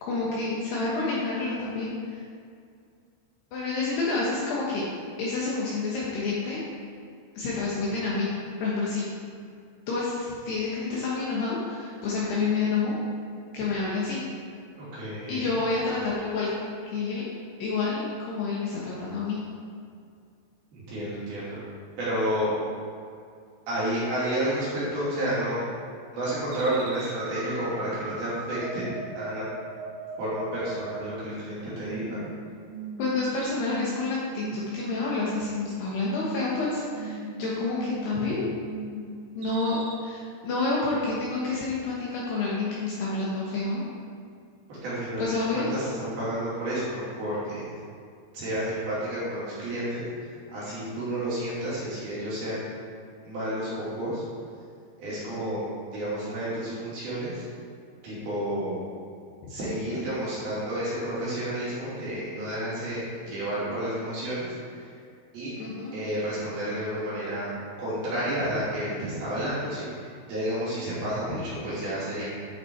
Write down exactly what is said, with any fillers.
como que saber manejarlo también. Bueno, yo siento que a veces como que esas emociones del cliente se transmiten a mí. Por ejemplo, si tú ves, si el cliente está muy enojado, pues a mí también me enojo que me hable así. Y yo voy a tratarlo igual que él, igual como él me está tratando a mí. entiendo, entiendo. Pero ahí, ahí al respecto, o sea, no, no has encontrado alguna estrategia como para que no te afecte a forma personal lo que el cliente te diga. Pues no es personal, es con la actitud que me habla. O sea, si me está hablando feo, pues yo como que también no, no veo por qué tengo que ser empática con alguien que me está hablando feo. Porque al final Pues de cuentas te obvios, están pagando por eso, por, porque seas empática con los clientes, así tú no lo sientas y así ellos sean malos con vos. Es como, digamos, una de tus funciones, tipo, seguir demostrando ese profesionalismo de no dejarse llevar por las emociones y ujú, eh, responderle de una manera contraria a la que te está hablando, ¿sí? Ya digamos, si se pasa mucho, pues ya sería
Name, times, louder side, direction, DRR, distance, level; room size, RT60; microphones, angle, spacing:
voice 1, 0.0-2.2 3.5-4.8 5.2-6.6 7.3-8.3 8.6-9.1 9.9-12.9 13.5-14.2 15.3-16.5 16.9-17.2 17.6-19.4 33.0-38.5 39.3-43.8 45.2-45.7 65.6-65.9 68.4-68.5, left 3 dB, 70° left, -6 dB, 2.8 m, -29 dB
voice 2, 14.8-15.5 20.7-21.6 22.0-22.5 23.7-25.6 26.1-28.8 29.1-29.4 30.2-32.2 44.7-47.7 48.3-52.6 53.2-54.2 55.0-55.6 55.9-57.4 58.0-58.8 59.5-64.5 64.7-64.9 65.3-65.5 65.9-67.5 67.8-72.3, right 1 dB, 55° right, -10 dB, 4.1 m, -31 dB
sound 1, 26.5-31.5 31.8-32.3 32.7-33.2 33.6-34.0 34.3-34.9 35.2-35.7 36.1-36.6 36.9-37.4 37.7-38.2 38.6-39.1 39.4-39.9, right 4 dB, 85° right, 2.1 m, -38 dB
11.0 x 5.8 x 4.6 m, 2.3 s
omnidirectional pair, 5.9 m